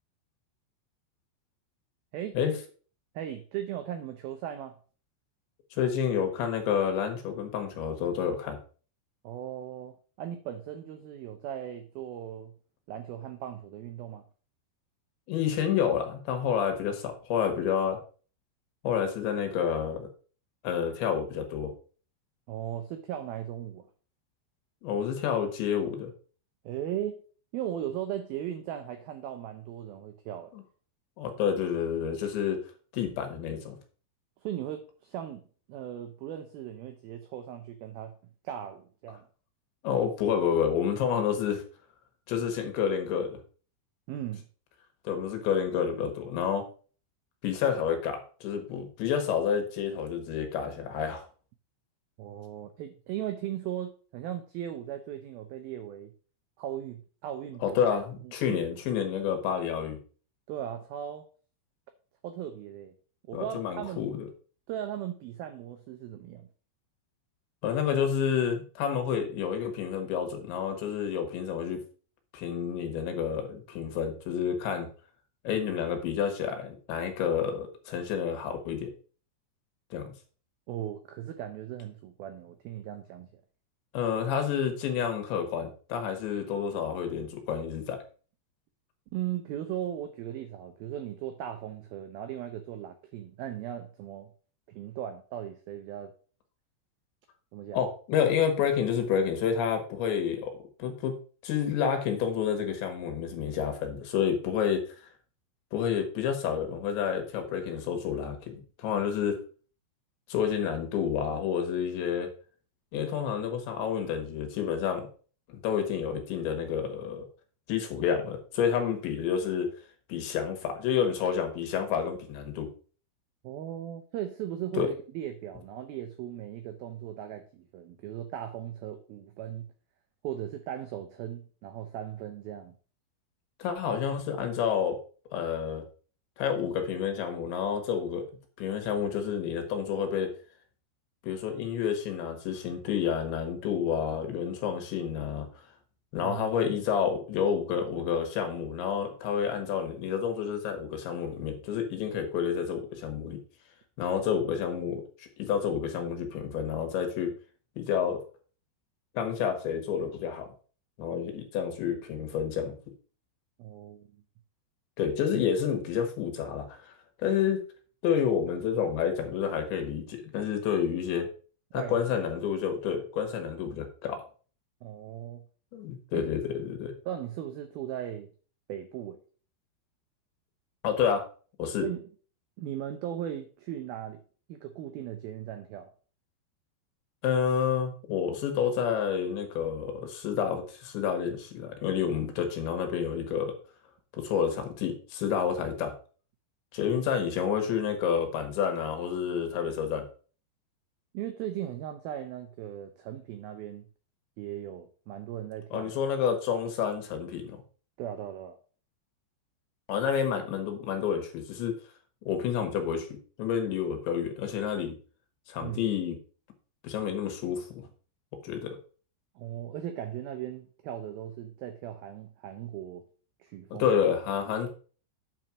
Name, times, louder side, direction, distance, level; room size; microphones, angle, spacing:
voice 1, 3.2-4.8 9.2-12.5 12.9-14.2 22.5-23.9 26.6-27.2 27.5-30.5 34.4-38.1 38.4-39.3 44.1-44.5 52.2-56.1 56.6-57.8 58.2-58.3 60.5-61.3 62.2-62.9 63.3-64.0 64.7-66.5 80.7-83.4 89.1-94.3 94.7-96.1 97.5-97.8 123.4-129.7 130.2-132.8 146.2-146.4 163.6-164.1 171.7-172.0 174.8-175.4 176.1-176.3 177.1-178.3 178.7-179.2 181.8-182.0 182.6-184.2 184.5-185.9 196.9-197.0 201.1-203.9 204.4-205.9 208.0-208.6 215.6-215.8 219.4-223.1 223.4-223.9, right 11 dB, 90° right, 2.1 m, -37 dB
voice 2, 5.7-8.6 15.3-18.0 18.8-20.1 20.6-21.7 24.8-26.1 30.5-30.6 31.2-32.6 32.9-33.8 39.8-41.6 42.3-43.4 45.1-46.7 47.4-51.3 57.6-60.0 63.3-64.3 67.6-71.8 72.3-74.9 75.5-78.9 79.9-80.1 83.9-88.0 97.7-101.2 101.4-105.1 105.7-109.4 110.3-112.3 112.9-115.1 115.5-117.3 117.7-119.7 120.1-122.7 124.8-124.9 133.6-135.0 135.3-135.8 136.4-138.3 138.6-140.3 141.2-145.5 146.1-153.4 154.0-157.3 157.8-158.2 159.2-160.5 161.0-162.8 165.0-166.9 167.2-167.6 168.0-171.3 171.7-174.2 175.7-176.9 180.8-181.3 181.6-181.9 187.2-193.6 194.1-195.9 196.7-200.0 205.7-207.6 209.9-211.8 212.2-213.1 213.4-215.0 215.5-216.2 216.8-217.9 218.4-218.8 223.7-224.7, left 8 dB, 75° left, 3.7 m, -29 dB
9.0 x 4.5 x 5.9 m
omnidirectional pair, 5.3 m